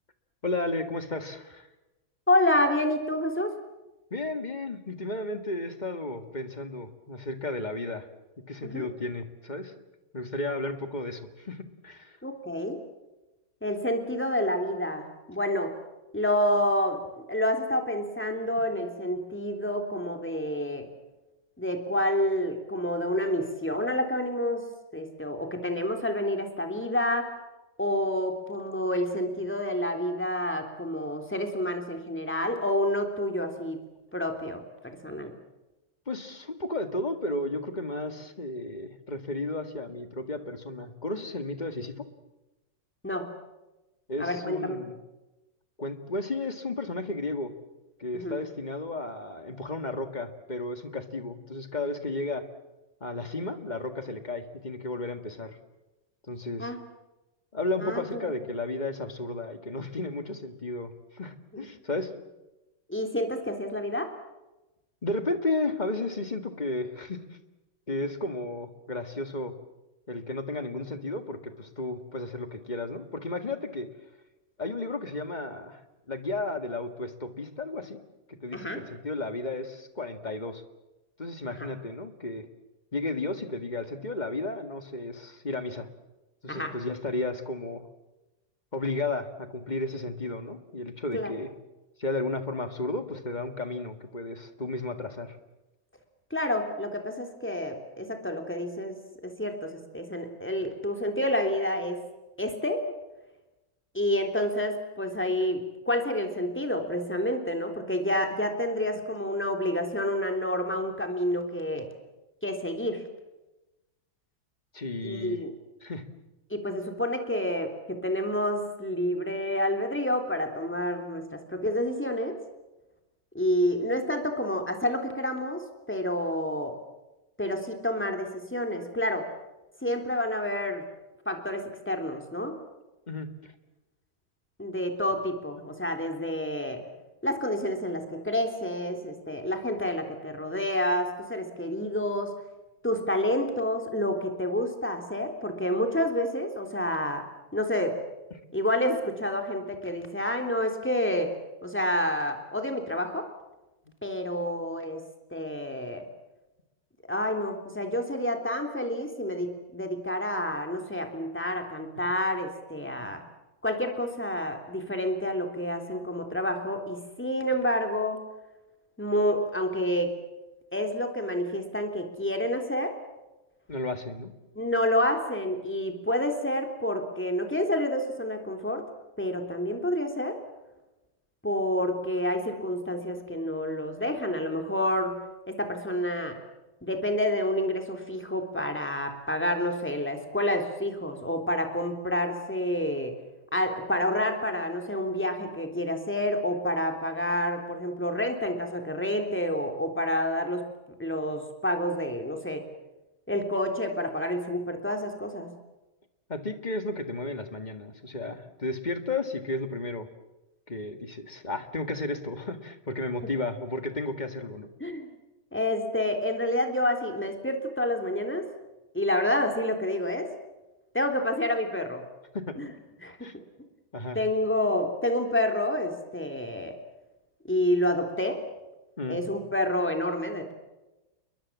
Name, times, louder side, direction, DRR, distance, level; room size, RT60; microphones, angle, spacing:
voice 1, 0.4-1.7 4.1-8.1 8.5-9.7 10.1-12.2 36.1-42.0 44.1-45.0 45.8-47.5 48.0-52.4 53.0-55.6 56.3-56.7 57.5-62.1 65.0-67.2 67.9-69.5 70.1-73.9 74.6-75.8 76.1-78.0 78.4-80.6 81.2-82.4 82.9-85.9 86.4-87.8 88.7-91.5 92.0-95.4 114.7-115.4 115.8-116.0 133.1-133.5 148.3-148.4 163.0-163.2 173.7-174.3 206.3-210.1 210.7-214.7 222.3-222.5 223.2-223.3 223.9-224.2 229.0-229.2, left 2 dB, 20° left, 8 dB, 1.9 m, -33 dB
voice 2, 2.3-3.6 8.6-8.9 12.2-12.8 13.6-15.7 16.1-17.0 17.3-20.9 21.6-24.6 24.9-27.3 27.8-33.8 34.1-35.3 43.0-43.3 44.2-44.8 48.1-48.4 56.6-56.8 57.8-58.3 61.5-61.7 62.9-64.1 78.5-78.8 81.6-81.7 86.5-86.7 91.1-91.3 96.3-99.0 99.2-102.0 102.4-102.9 103.9-111.9 112.4-113.0 115.0-115.5 116.5-122.4 123.3-126.7 127.4-129.2 129.8-130.8 131.2-132.5 134.6-136.8 137.2-142.4 142.8-147.2 147.5-148.0 148.5-151.3 151.6-153.3 154.0-155.0 155.3-156.1 157.1-163.2 163.6-168.2 169.0-170.1 170.7-173.0 174.5-178.8 179.2-180.4 181.4-185.2 185.5-186.4 186.8-193.1 193.5-200.6 201.0-202.6 203.3-205.5 214.8-215.1 215.5-218.5 218.9-220.3 220.9-222.0 222.5-222.7 223.0-223.3 224.1-226.7 227.5-228.4 229.1-230.5, left 1 dB, 5° left, 4 dB, 3.3 m, -28 dB
29.5 x 22.0 x 7.5 m, 1.0 s
omnidirectional pair, 2.2 m